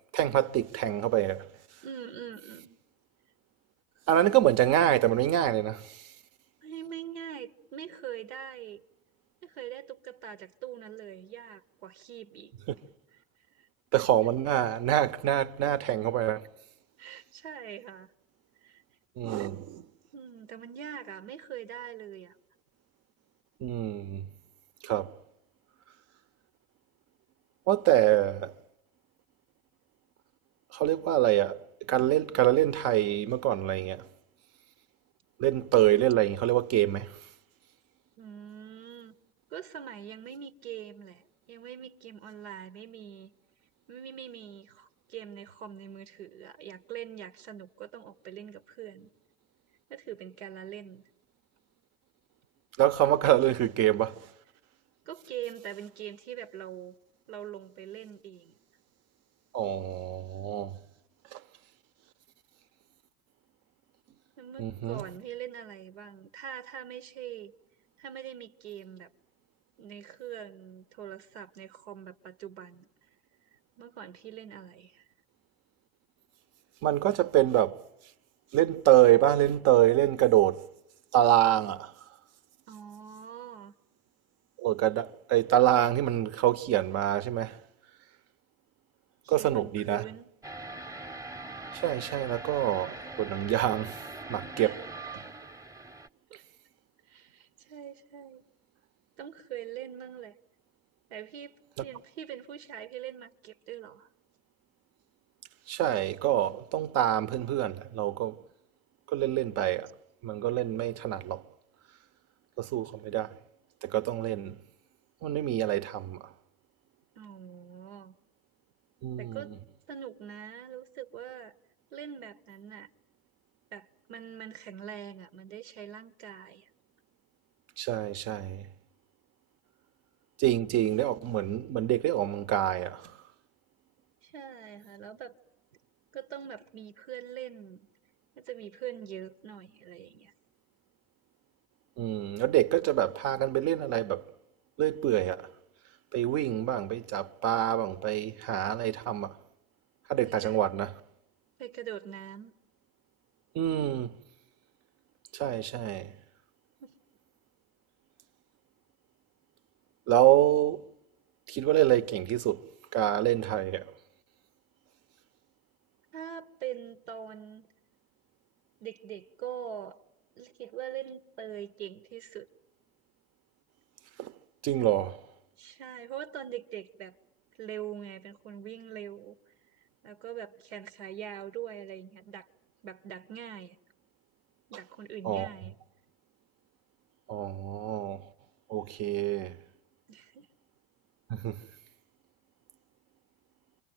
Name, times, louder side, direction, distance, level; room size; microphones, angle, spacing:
voice 1, 0.1-1.5 4.1-6.1 12.7-12.8 13.9-16.5 19.2-19.9 23.6-24.3 24.8-25.1 27.7-28.5 30.7-31.6 31.9-34.1 35.4-37.2 52.8-54.2 59.5-60.8 61.3-61.4 64.6-65.0 76.8-77.8 78.5-80.6 81.1-81.9 84.6-87.6 89.3-90.1 91.7-94.0 94.3-94.7 105.7-108.4 109.1-109.9 110.2-111.4 112.6-113.3 113.8-114.6 115.2-116.3 119.0-119.4 127.8-128.7 130.4-133.1 142.0-144.2 144.8-145.5 146.1-149.4 150.1-150.9 153.5-154.2 155.3-156.1 160.1-160.8 161.5-162.6 162.9-163.9 174.2-174.3 174.6-175.2 185.2-185.5 187.3-188.3 188.7-189.6 191.3-191.6, right 13 dB, 50° right, 1.0 m, -26 dB
voice 2, 1.8-2.8 6.6-8.8 9.4-12.5 17.0-18.1 18.6-18.8 20.1-22.3 38.2-39.1 39.5-43.3 43.9-49.1 49.9-51.0 55.0-56.9 57.3-58.6 64.4-67.5 68.0-69.1 69.8-72.9 73.8-75.0 82.7-83.7 89.2-90.3 94.5-94.8 96.3-96.4 97.1-98.4 99.2-100.3 101.1-101.5 101.8-104.1 117.2-118.1 119.2-119.6 119.9-121.6 121.9-122.9 123.7-126.7 134.2-135.3 136.1-137.8 138.4-140.3 150.2-150.6 151.6-152.5 156.8-157.0 166.1-167.7 168.8-170.0 170.4-172.5 175.6-177.1 177.6-179.3 180.0-182.5 182.8-183.8 184.7-185.7 190.1-190.5, right 10 dB, 80° right, 1.2 m, -43 dB
sound 1, 90.4-96.1, right 2 dB, 10° right, 1.1 m, -42 dB
28.0 x 24.0 x 8.0 m
hypercardioid pair, 75°, 31 cm